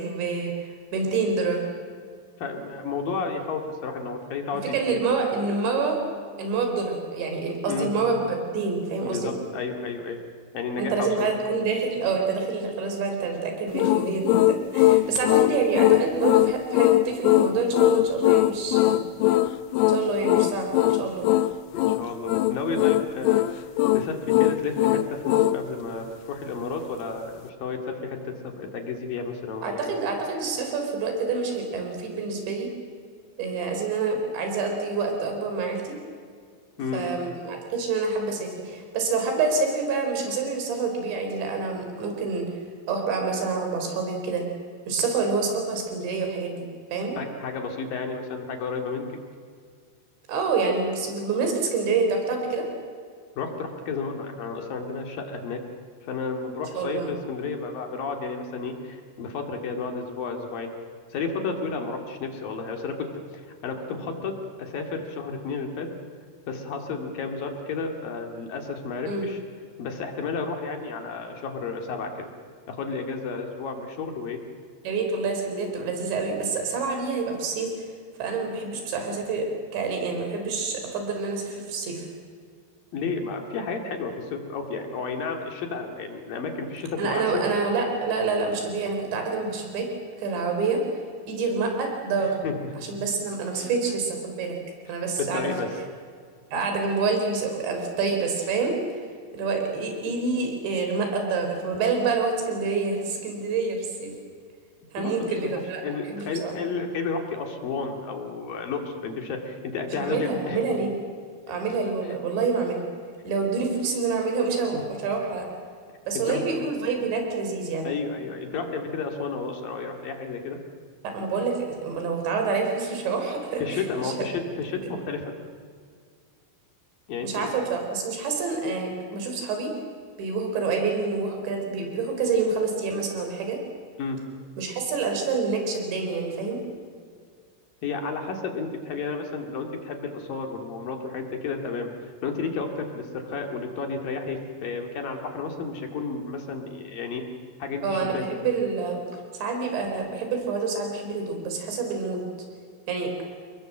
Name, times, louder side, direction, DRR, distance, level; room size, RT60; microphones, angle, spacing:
voice 1, 0.0-1.7 4.6-6.0 6.4-9.3 10.8-19.0 19.9-21.3 29.6-32.7 33.4-36.0 36.9-42.5 42.9-44.4 44.9-47.2 50.3-52.7 56.8-57.1 69.1-69.3 74.8-77.7 78.2-82.1 87.0-89.9 90.2-90.8 91.3-92.4 92.8-94.6 94.9-95.5 96.5-98.8 99.3-104.1 104.9-105.8 106.1-106.5 109.9-111.0 111.5-112.8 113.2-115.5 116.1-117.9 121.0-124.1 127.2-129.7 130.2-133.6 134.6-136.6 147.8-149.0 149.3-152.3 152.9-153.3, right 4 dB, 65° right, 3 dB, 6.3 m, -27 dB
voice 2, 2.4-5.0 7.7-7.9 9.0-10.2 10.5-11.3 21.7-23.5 23.9-30.0 36.8-37.0 47.2-49.2 53.4-55.6 56.0-60.7 61.1-63.1 63.6-65.9 66.5-69.4 69.8-72.3 72.7-74.4 82.9-87.5 92.4-92.7 93.6-93.7 95.2-95.7 105.0-110.6 114.7-114.8 116.1-116.5 117.8-120.6 123.6-125.3 127.1-127.5 134.0-134.2 137.8-147.2 147.6-148.2, left 4 dB, 50° left, 4 dB, 3.5 m, -32 dB
sound 1, 13.7-25.6, left 15 dB, 85° left, 3.4 m, -20 dB
29.0 x 21.0 x 7.7 m, 2.1 s
omnidirectional pair, 5.7 m